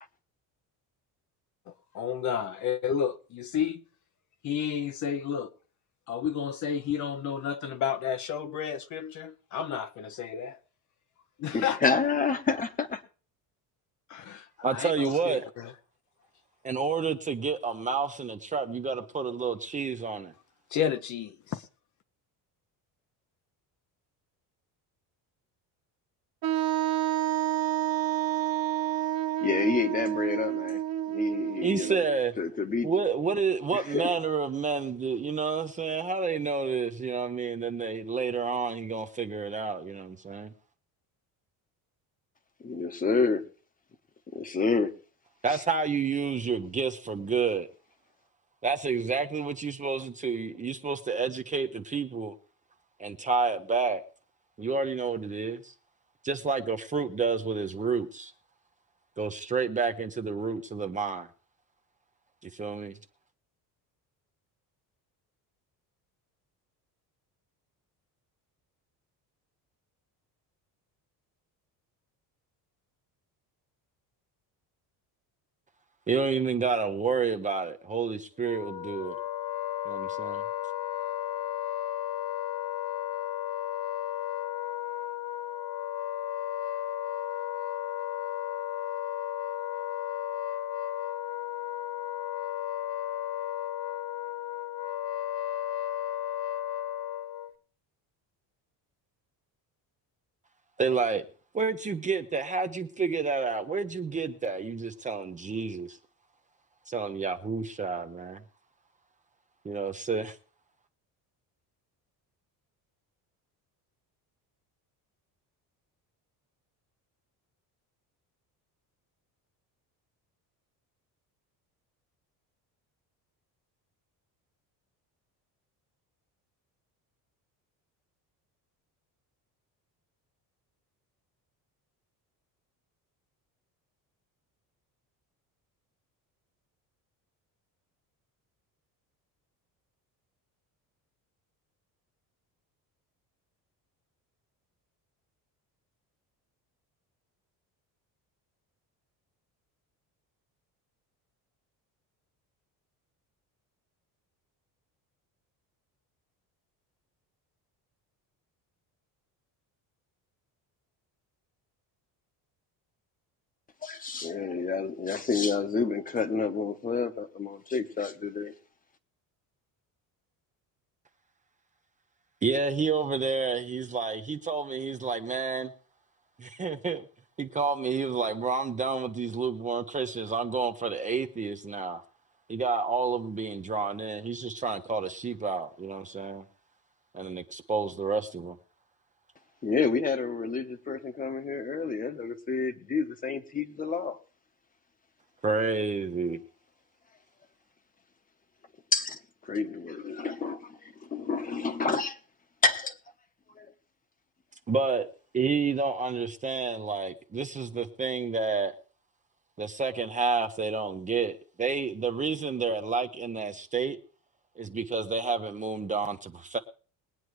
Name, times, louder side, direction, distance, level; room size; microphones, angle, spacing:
voice 1, 1.9-3.8 4.4-5.5 6.1-10.6 11.4-11.8 14.1-15.7 20.7-21.7, left 8 dB, 45° left, 0.7 m, -31 dB
voice 2, 11.5-13.0 29.4-30.8 31.1-32.0 32.4-32.9 33.7-34.1 42.6-43.4 44.3-44.9 45.5-45.6 163.8-168.5 189.6-194.2 198.9-202.2 202.6-203.0 203.6-203.7, left 4 dB, 20° left, 1.0 m, -29 dB
voice 3, 14.6-15.4 16.6-20.3 31.6-32.3 32.8-40.5 45.4-47.7 48.6-52.3 53.0-54.0 54.6-55.7 56.2-58.3 59.2-61.3 62.4-63.0 76.1-79.2 79.9-80.4 100.8-101.3 101.5-106.0 106.9-108.4 109.6-110.4 172.4-175.7 176.4-177.1 177.4-182.0 182.5-186.4 187.1-188.6 195.4-196.4 204.7-205.1 205.3-208.7 209.6-214.0 214.6-216.6, right 5 dB, 20° right, 0.6 m, -29 dB
Wind instrument woodwind instrument, 26.4-32.2, right 13 dB, 60° right, 0.9 m, -29 dB
Wind instrument woodwind instrument 2, 78.4-97.5, left 12 dB, 70° left, 2.0 m, -34 dB
21.5 x 9.2 x 3.2 m
cardioid pair, 155°, 40 cm